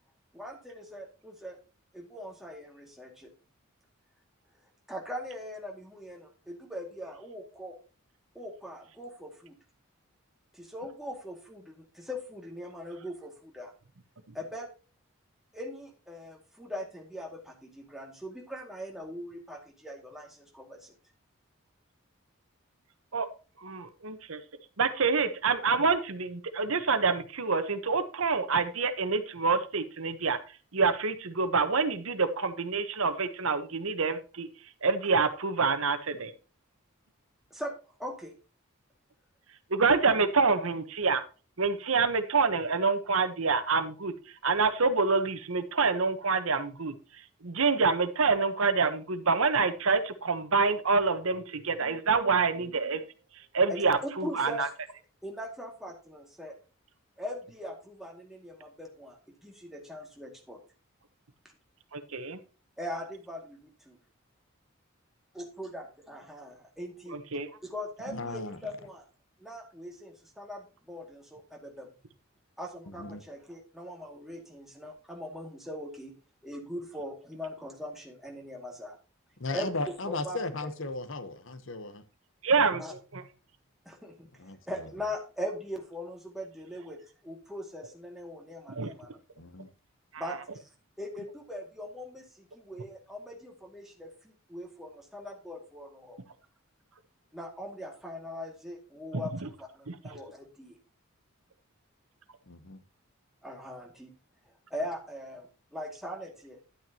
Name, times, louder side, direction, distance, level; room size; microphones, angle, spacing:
voice 1, 0.3-1.6 1.9-3.3 4.9-7.8 8.3-9.5 10.5-13.7 14.3-14.7 15.5-20.9 37.5-38.3 53.7-53.8 54.2-54.7 55.2-56.6 57.2-60.6 62.8-64.0 65.4-67.2 67.6-69.0 69.4-71.9 72.6-76.1 76.4-79.0 79.5-79.9 80.2-80.4 82.8-82.9 83.9-89.2 90.2-90.7 91.0-96.2 97.3-100.8 103.4-104.1 104.7-106.6, equal, ahead, 2.1 m, -41 dB
voice 2, 23.6-24.4 24.8-30.4 30.7-34.5 34.8-36.3 39.7-41.2 41.6-44.1 44.4-46.9 47.4-53.0 53.5-54.7 61.9-62.4 67.1-67.5 82.4-83.2 88.8-88.9 99.1-99.5 99.9-100.1, right 4 dB, 80° right, 1.0 m, -27 dB
voice 3, 68.1-68.6 72.9-73.2 79.4-82.0 84.4-84.9 89.4-89.7 102.5-102.8, left 2 dB, 65° left, 1.0 m, -36 dB
11.0 x 9.1 x 2.9 m
head